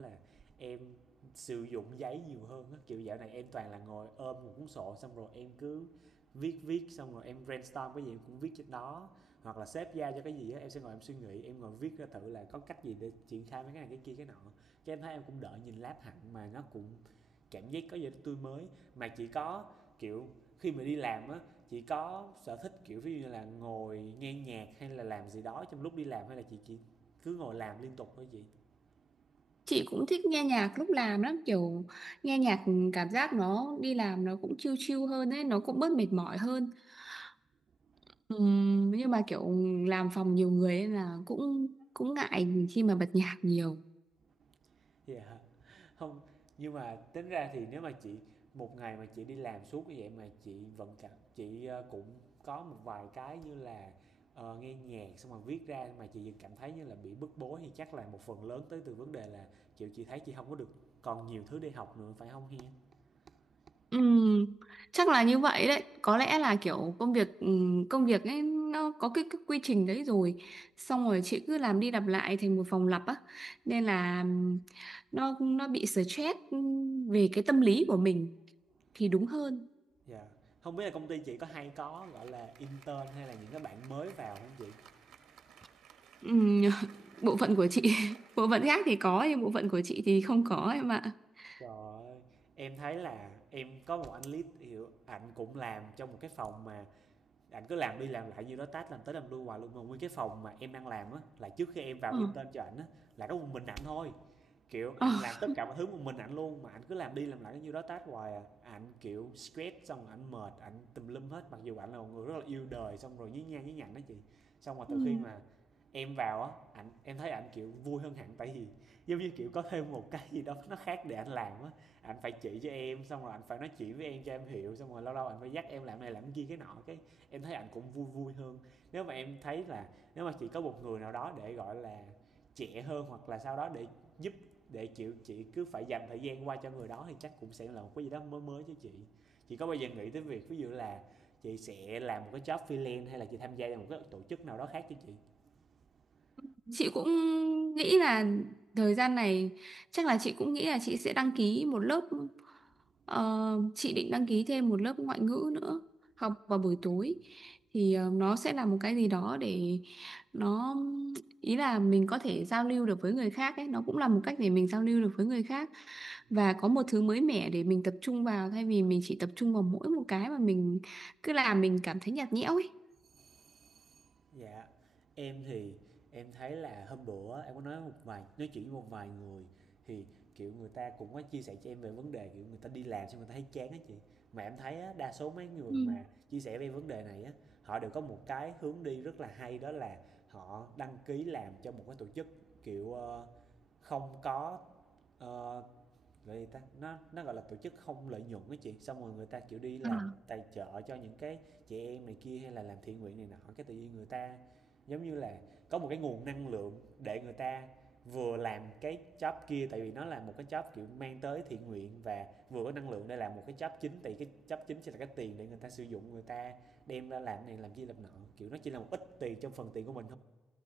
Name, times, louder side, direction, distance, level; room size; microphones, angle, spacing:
voice 1, 0.0-17.2 17.5-28.6 29.5-29.6 37.9-38.0 44.4-63.4 80.1-84.9 85.3-85.4 86.1-86.2 91.6-97.1 97.5-115.4 115.8-145.2 145.6-145.7 146.1-146.5 166.2-166.3 173.1-186.1 186.3-193.4 193.8-220.2, right 6 dB, 50° right, 0.9 m, -44 dB
voice 2, 29.7-37.3 38.3-43.8 63.9-78.4 79.0-79.7 86.2-91.6 102.1-102.3 105.0-105.4 114.9-115.2 146.4-152.3 153.1-155.8 156.2-172.7 185.7-186.0 199.8-200.1, right 3 dB, 25° right, 0.4 m, -30 dB
Applause, 81.4-91.2, right 9 dB, 90° right, 1.3 m, -61 dB
27.5 x 13.5 x 3.9 m
cardioid pair, 90°, 0 cm